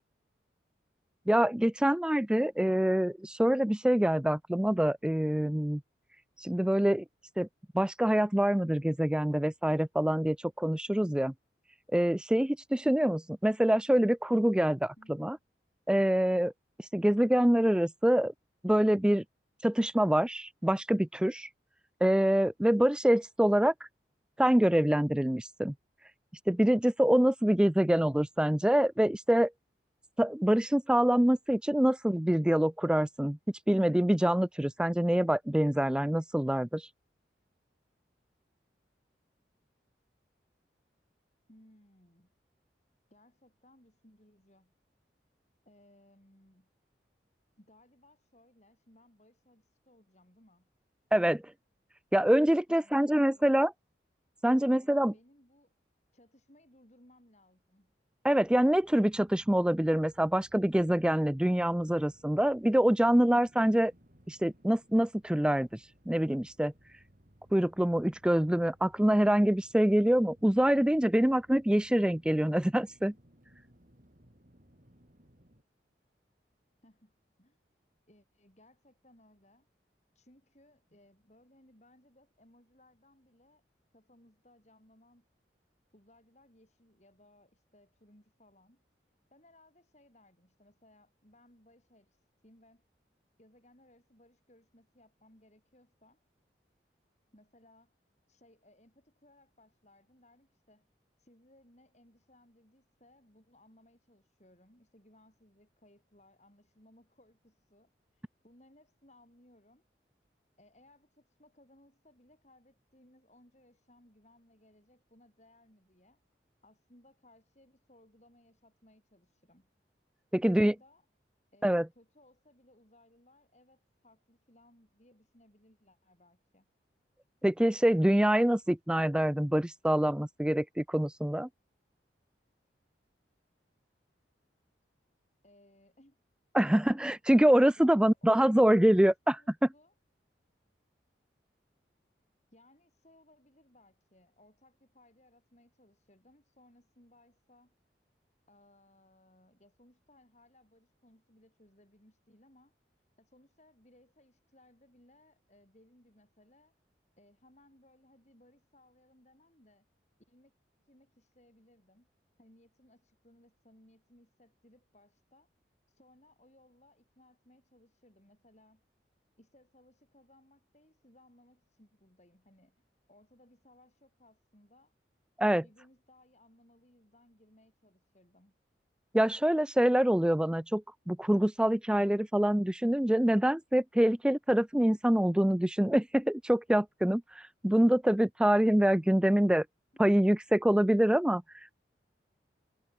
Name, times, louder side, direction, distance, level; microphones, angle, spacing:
voice 1, 1.3-5.8 6.4-7.0 7.4-7.5 7.7-11.3 11.9-14.9 15.2-15.4 15.9-16.5 16.9-18.3 18.6-19.2 19.6-21.5 22.0-23.7 24.4-25.7 26.5-29.5 30.2-33.4 33.7-36.9 51.1-51.4 52.1-53.7 54.4-55.1 58.2-63.9 64.3-65.7 66.1-66.7 67.5-73.1 120.3-120.7 121.6-121.9 127.4-131.5 136.5-139.4 175.4-175.6 179.1-189.6 190.0-191.4, right 1 dB, 5° right, 0.3 m, -25 dB
voice 2, 15.0-15.4 41.5-42.3 43.1-44.7 45.6-46.7 47.6-50.7 52.7-53.6 54.7-55.7 56.1-57.9 76.8-77.6 78.1-79.7 80.1-83.6 83.9-85.3 85.9-88.8 89.3-92.8 93.4-96.2 97.3-97.9 98.3-100.9 101.2-109.8 110.6-116.2 116.6-119.7 120.3-121.1 121.5-126.7 135.4-136.2 137.8-139.9 142.5-147.7 148.5-156.7 157.2-159.9 160.3-160.5 160.8-162.1 162.4-165.5 165.9-168.8 169.4-172.8 173.1-174.9 175.4-178.5 189.3-189.6 189.9-190.0, left 1 dB, 40° left, 6.1 m, -63 dB
sound 1, 58.4-75.6, equal, 45° right, 4.5 m, -63 dB
head